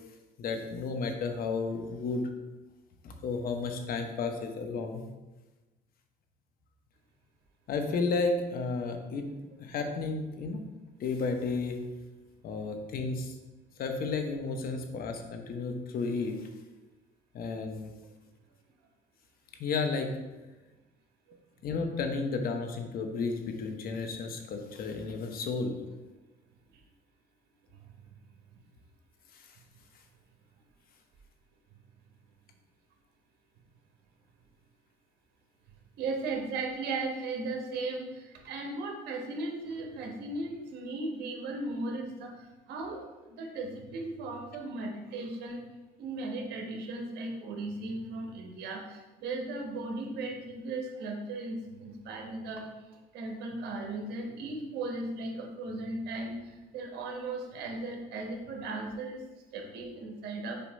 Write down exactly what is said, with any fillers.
that no matter how good or how much time passes along, I feel like uh, it happening, you know, day by day uh, things. So I feel like emotions pass continue through it, and yeah, like you know, turning the dance into a bridge between generations, culture, and even soul. Yes, exactly. I feel the same. And what fascinates fascinates me even more is the how the discipline forms of meditation in many traditions like Odissi from India, where the body bends into a sculpture ins- inspired with the temple carvings, and each pose is like a frozen time. Then almost as a, as if a dancer is stepping inside a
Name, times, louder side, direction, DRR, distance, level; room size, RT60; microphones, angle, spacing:
voice 1, 0.4-2.2 3.0-5.0 7.7-9.2 9.6-10.6 11.0-11.8 12.4-13.3 13.8-16.5 17.3-17.9 19.6-20.1 21.6-25.8 29.3-29.5, left 4 dB, 60° left, 5 dB, 0.9 m, -32 dB
voice 2, 36.0-45.6 46.0-52.6 53.1-59.2 59.5-60.6, right 2 dB, 75° right, 2 dB, 1.3 m, -37 dB
6.8 x 2.9 x 5.2 m, 1.1 s
cardioid pair, 110°, 17 cm